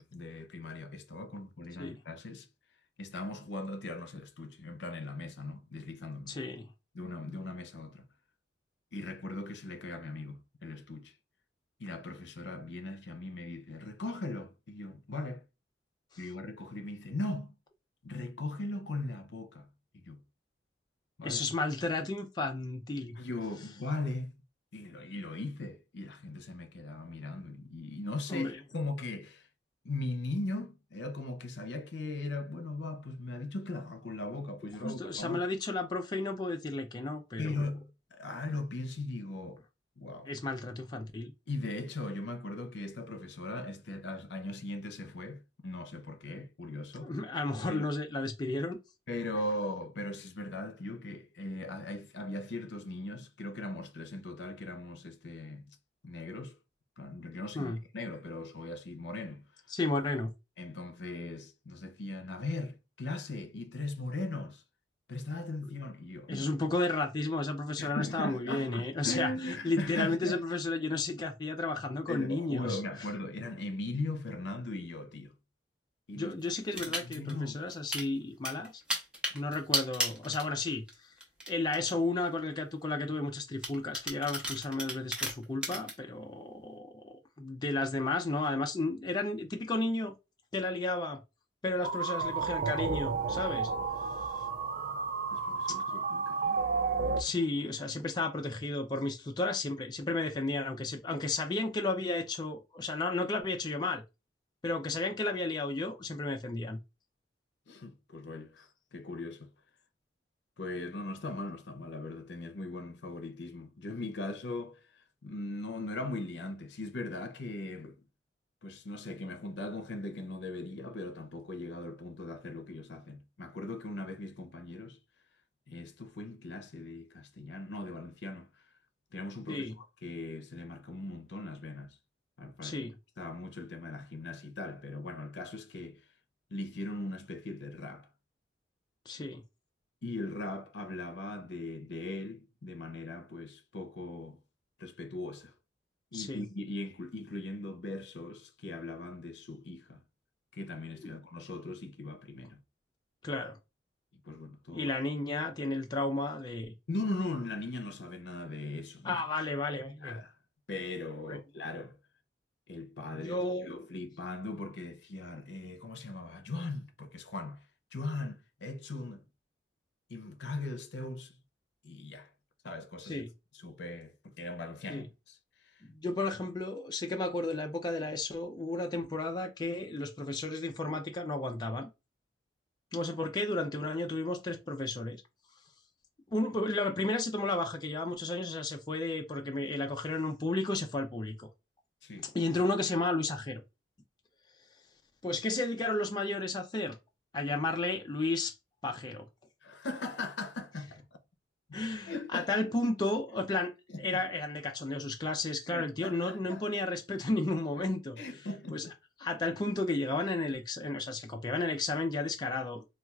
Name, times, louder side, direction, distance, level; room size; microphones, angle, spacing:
voice 1, 0.0-2.5 3.0-6.3 6.9-8.1 8.9-11.1 11.8-15.4 16.2-17.5 18.0-19.7 19.9-20.2 21.2-21.4 23.1-24.3 24.7-29.5 29.8-35.4 37.4-39.6 40.0-40.3 41.5-47.1 47.6-47.8 49.1-55.6 56.0-56.6 57.0-59.4 60.6-64.6 65.1-66.5 67.8-70.4 72.1-75.3 76.1-76.3 76.7-77.7 95.3-97.2 107.7-109.5 110.6-118.0 118.6-125.0 125.7-128.6 129.1-132.0 132.4-132.9 133.2-136.0 136.5-138.1 140.0-144.4 144.8-145.5 146.1-150.0 150.5-152.6 154.2-154.9 156.9-159.2 160.0-160.3 160.7-162.0 162.7-167.6 167.9-169.2 170.1-171.4 171.8-172.3 172.6-173.2 173.5-175.4 175.6-175.8 192.0-192.3 199.6-201.0 201.7-201.8 202.1-202.5 203.9-204.2 205.7-206.6 208.2-208.9, left 2 dB, 75° left, 0.6 m, -39 dB
voice 2, 6.3-6.7 21.2-23.2 28.3-28.5 34.8-37.5 40.3-41.3 47.0-48.8 57.6-57.8 59.7-60.3 66.3-72.8 76.2-78.7 79.3-80.8 81.5-90.1 90.5-91.2 91.6-93.7 94.2-94.4 95.7-95.8 97.2-104.0 104.6-106.8 129.5-129.7 132.6-132.9 139.1-139.4 146.1-146.4 153.2-153.5 154.7-156.7 159.0-160.2 161.3-161.4 163.1-163.9 173.0-173.3 174.9-175.0 176.0-181.9 182.9-185.2 186.3-191.5 192.2-193.6 195.2-197.0 197.3-198.5 198.8-199.2 201.7-203.7 204.0-208.2 208.7-208.9 209.2-212.9, left 2 dB, 25° left, 0.3 m, -33 dB
sound 1, 76.7-77.3 77.7-78.1 78.4-80.9 81.2-81.9 82.5-82.6 83.6-85.9, equal, 5° right, 0.7 m, -34 dB
sound 2, 91.8-97.2, right 4 dB, 50° right, 0.3 m, -32 dB
4.2 x 2.3 x 2.3 m
head